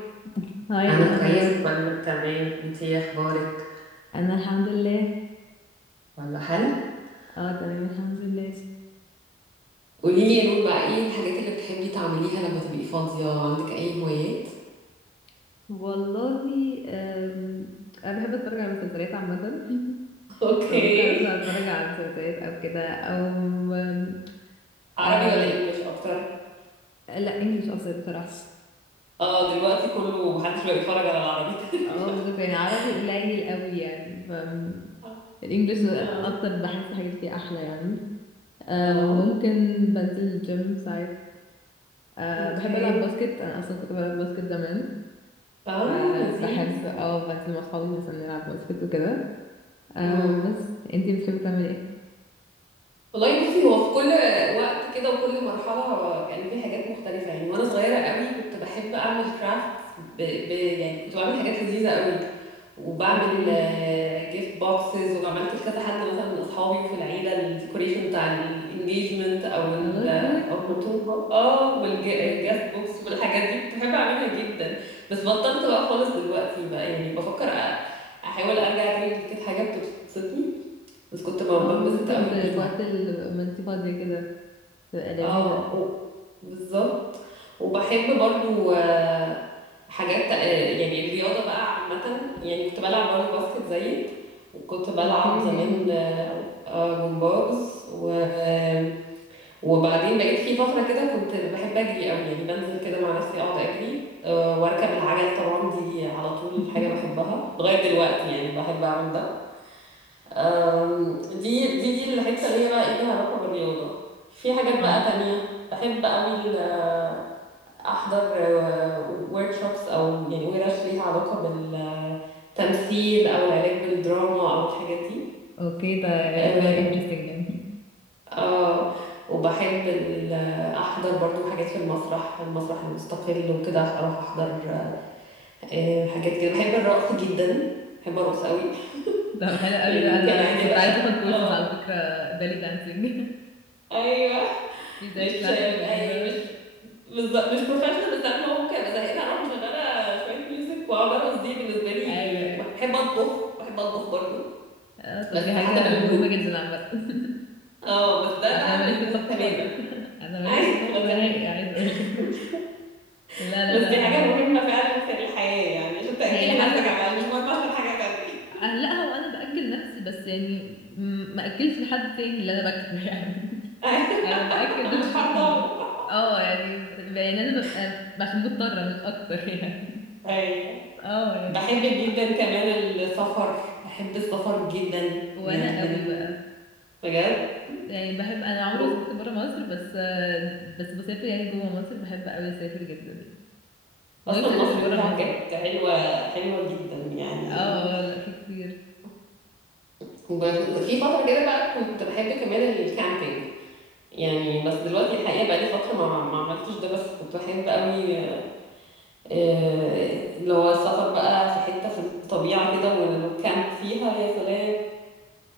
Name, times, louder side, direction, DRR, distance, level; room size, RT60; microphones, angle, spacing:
voice 1, 0.4-1.5 4.1-5.1 7.4-8.6 15.7-17.7 18.0-20.0 20.7-24.2 25.0-25.6 27.1-28.4 31.8-34.8 35.4-38.0 38.7-41.1 42.2-44.9 45.9-49.2 49.9-50.6 50.8-51.8 63.1-63.6 69.8-70.5 72.1-72.6 81.6-84.3 84.9-85.6 95.0-95.8 106.6-107.0 114.8-115.1 125.6-127.6 139.4-143.3 145.0-146.3 152.0-152.7 155.0-157.4 158.5-162.3 163.4-164.4 166.3-166.9 168.5-175.5 176.1-179.9 181.0-181.7 185.4-186.4 187.9-193.2 194.3-195.4 197.5-198.7, left 2 dB, 30° left, 3 dB, 0.3 m, -27 dB
voice 2, 0.9-3.8 6.2-6.8 7.2-7.4 10.0-14.4 20.4-21.6 25.0-26.2 29.2-32.2 32.7-32.9 35.0-35.1 36.0-36.3 38.8-39.2 42.4-43.1 45.7-46.7 50.0-50.5 53.1-59.6 60.0-62.2 62.8-80.5 81.1-82.7 85.2-85.8 86.4-86.9 87.3-89.4 89.9-94.0 94.5-98.9 99.3-109.3 109.6-109.8 110.3-113.9 114.3-115.4 115.7-117.2 117.8-122.2 122.6-125.2 126.4-127.0 128.4-134.9 135.2-137.6 138.0-139.2 139.5-141.6 143.9-146.3 147.1-153.3 153.6-154.4 155.3-156.2 157.8-159.7 160.4-161.3 161.8-162.6 163.3-168.6 173.8-174.6 174.8-176.0 177.6-177.8 180.2-180.8 181.5-186.2 187.0-187.3 187.7-187.9 188.7-188.9 194.3-195.1 195.5-197.8 200.3-203.4 204.2-208.4 209.3-214.7, right 1 dB, 35° right, -3 dB, 0.7 m, -25 dB
5.8 x 2.1 x 2.9 m, 1.3 s
head